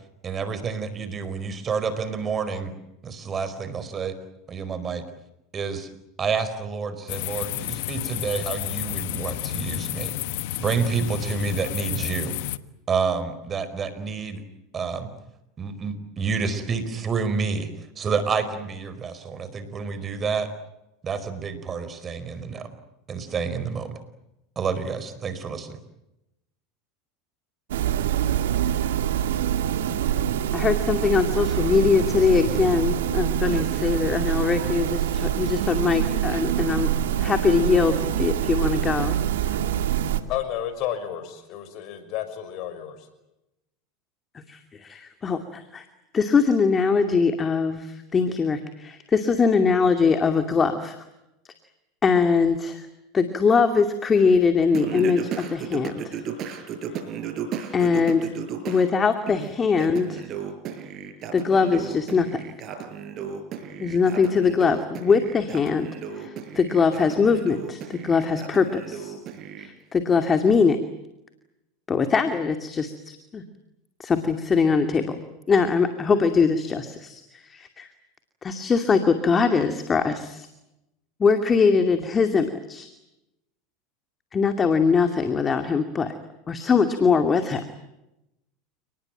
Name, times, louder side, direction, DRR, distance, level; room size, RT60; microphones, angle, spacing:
voice 1, 0.2-2.7 3.0-4.2 4.5-5.0 5.5-5.9 6.2-10.1 10.6-12.4 12.9-14.4 14.7-15.1 15.6-20.5 21.0-22.7 23.1-23.9 24.5-25.8, right 5 dB, 30° right, 12 dB, 4.6 m, -28 dB
sound 1, 7.1-12.6, left 15 dB, 75° left, 1.3 m, -31 dB
sound 2, 27.7-40.2, right 10 dB, 90° right, 2.3 m, -25 dB
voice 2, 30.5-36.9 37.2-39.2 39.4-39.6 44.5-45.8 46.1-51.0 52.0-52.9 53.1-56.1 57.7-58.3 58.7-60.3 61.3-62.4 63.8-65.9 66.2-69.1 69.6-70.8 71.9-73.4 74.0-75.2 75.5-77.9 78.4-80.5 81.2-82.9 84.3-86.1 86.5-87.6, left 5 dB, 25° left, 7 dB, 2.5 m, -22 dB
voice 3, 40.3-43.1, left 11 dB, 55° left, 10 dB, 6.0 m, -31 dB
Singing, 54.7-58.9 59.3-69.7, right 7 dB, 45° right, 5.9 m, -35 dB
30.0 x 20.0 x 9.1 m, 0.90 s
supercardioid pair, 115°, 0 cm